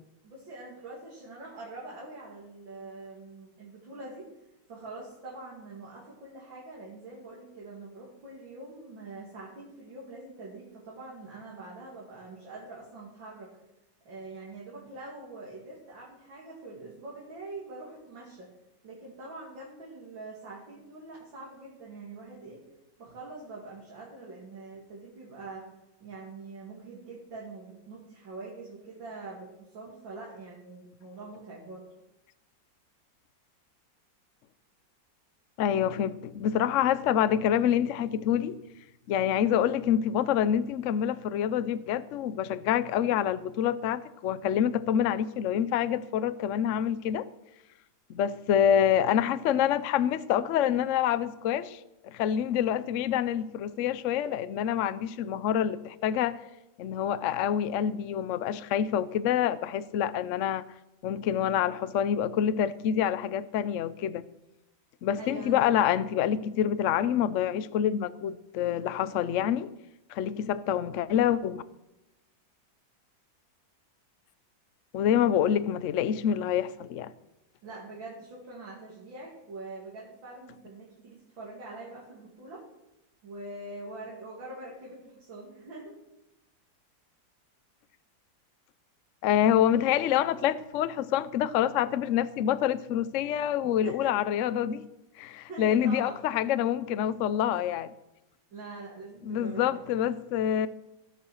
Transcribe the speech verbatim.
بصي انا دلوقتي عشان انا مقربه قوي على ال- البطوله دي، فخلاص طبعا موقفه كل حاجه، لان زي ما بقولك كده انا بروح كل يوم آه، ساعتين في اليوم لازم تدريب، فطبعا انا بعدها ببقى مش قادره اصلا اتحرك. آه، يعني يا دوبك لو قدرت اعمل حاجه في الاسبوع بتاعي بروح اتمشى، لكن طبعا جنب الساعتين دول لا صعب جدا، يعني الواحد ايه بخلص ببقى مش قادره، لان التدريب بيبقى يعني مجهد جدا وبتنطي حواجز وكده بالحصان، فلا يعني الموضوع متعب برضه. ايوه فهمتك. بصراحه حاسه بعد الكلام اللي انت حكيتهولي، يعني عايزه اقول لك انت بطله ان انت مكمله في الرياضه دي بجد، وبشجعك قوي على البطوله بتاعتك، وهكلمك اطمن عليكي، ولو ينفع اجي اتفرج كمان هعمل كده. بس آه، انا حاسه ان انا اتحمست اكتر ان انا العب سكواش. خليني دلوقتي بعيد عن الفروسيه شويه، لان انا ما عنديش المهاره اللي بتحتاجها ان هو اقوي قلبي وما بقاش خايفه وكده. بحس لا ان انا ممكن وانا على الحصان يبقى كل تركيزي على حاجات تانية وكده. بس انتي ايوه بقى لا، انتي بقالك كتير بتلعبي، ما تضيعيش كل المجهود اللي حصل يعني. خليكي ثابته ومكمله و... وزي ما بقولك ما تقلقيش من اللي هيحصل يعني. لا بجد شكرا على تشجيعك، وبجد فعلا هستناكي تيجي تتفرجي عليا بقى في البطولة و... وأر- واجرب اركبك الحصان. آه هو متهيألي لو انا طلعت فوق الحصان كده خلاص هعتبر نفسي بطلة فروسية والاولى على الرياضة دي. لان دي طبعا. اقصى حاجة انا ممكن اوصل لها يعني. لا لا لازم بالظبط. تجربي. بس آه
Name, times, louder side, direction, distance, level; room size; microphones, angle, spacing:
voice 1, 0.2-13.6 14.0-18.5 18.8-22.6 23.0-25.7 26.0-31.8 65.2-65.9 77.6-82.6 83.2-86.0 93.8-94.1 95.5-96.2 98.5-99.8, right 2 dB, 75° right, 3.3 m, -44 dB
voice 2, 35.6-38.6 39.1-47.3 48.1-56.4 56.8-60.6 61.0-64.2 65.0-69.7 70.1-71.6 74.9-77.1 89.2-94.8 95.2-97.9 99.2-100.7, left 9 dB, 85° left, 0.6 m, -27 dB
17.5 x 6.9 x 6.3 m
omnidirectional pair, 2.1 m